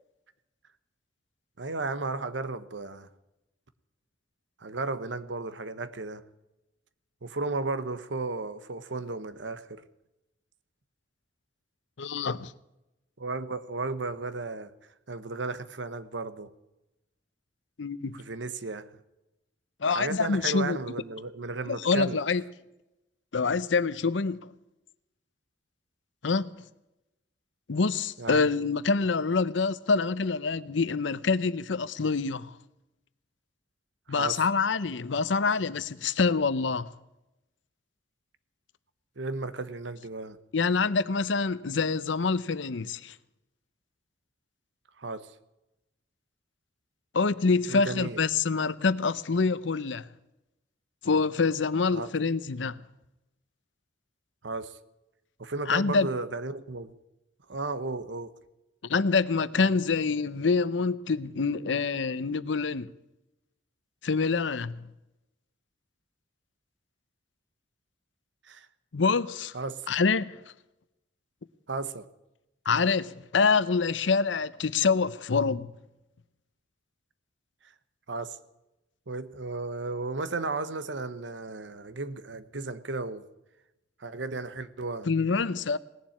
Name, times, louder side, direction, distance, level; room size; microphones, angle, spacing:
voice 1, 1.6-3.1 4.6-6.2 7.2-9.8 13.2-14.7 15.1-16.5 18.1-18.9 19.9-22.2 28.2-28.5 34.1-34.4 39.2-40.4 45.0-45.3 47.7-48.2 51.9-52.1 54.4-54.8 55.4-57.0 57.5-58.4 68.4-68.7 69.5-69.9 71.7-72.1 78.1-78.4 79.1-83.3 84.0-85.1, right 3 dB, 75° right, 1.1 m, -34 dB
voice 2, 12.0-12.5 17.8-18.2 19.8-20.8 21.7-22.4 23.3-24.5 26.2-26.5 27.7-32.5 34.1-36.9 40.5-43.1 47.1-50.1 51.0-52.8 55.7-56.1 58.8-62.9 64.0-64.8 68.9-69.5 69.9-70.4 72.7-75.7 85.1-85.8, left 4 dB, 80° left, 0.7 m, -26 dB
19.0 x 7.4 x 9.8 m
head